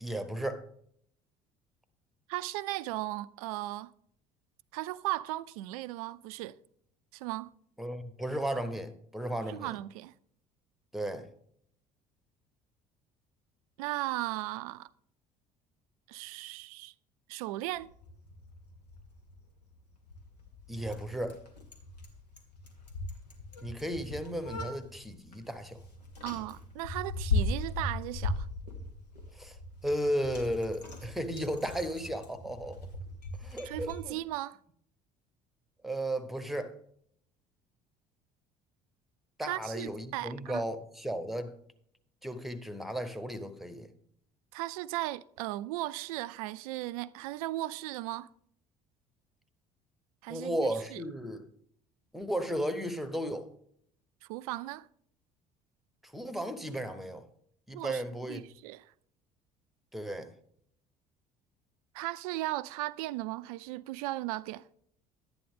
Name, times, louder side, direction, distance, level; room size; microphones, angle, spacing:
voice 1, 0.0-0.6 7.8-9.7 10.9-11.3 20.7-21.4 23.6-25.8 29.3-29.6 29.8-32.9 33.4-34.1 35.8-36.7 39.4-41.5 42.2-43.9 50.3-51.5 52.1-53.5 56.0-57.3 57.7-58.4 59.9-60.3, right 1 dB, ahead, 1.0 m, -35 dB
voice 2, 2.3-3.9 4.7-6.5 7.1-7.5 9.4-10.1 13.8-14.9 16.1-16.9 17.3-17.9 26.2-28.5 33.6-34.6 39.4-40.6 44.5-48.3 50.2-51.0 54.2-54.9 57.7-58.0 58.3-58.9 61.9-64.6, right 17 dB, 60° right, 0.4 m, -36 dB
Bicycle, 17.8-34.1, left 3 dB, 80° left, 1.4 m, -39 dB
11.5 x 8.9 x 3.6 m
figure-of-eight pair, 60°, 21 cm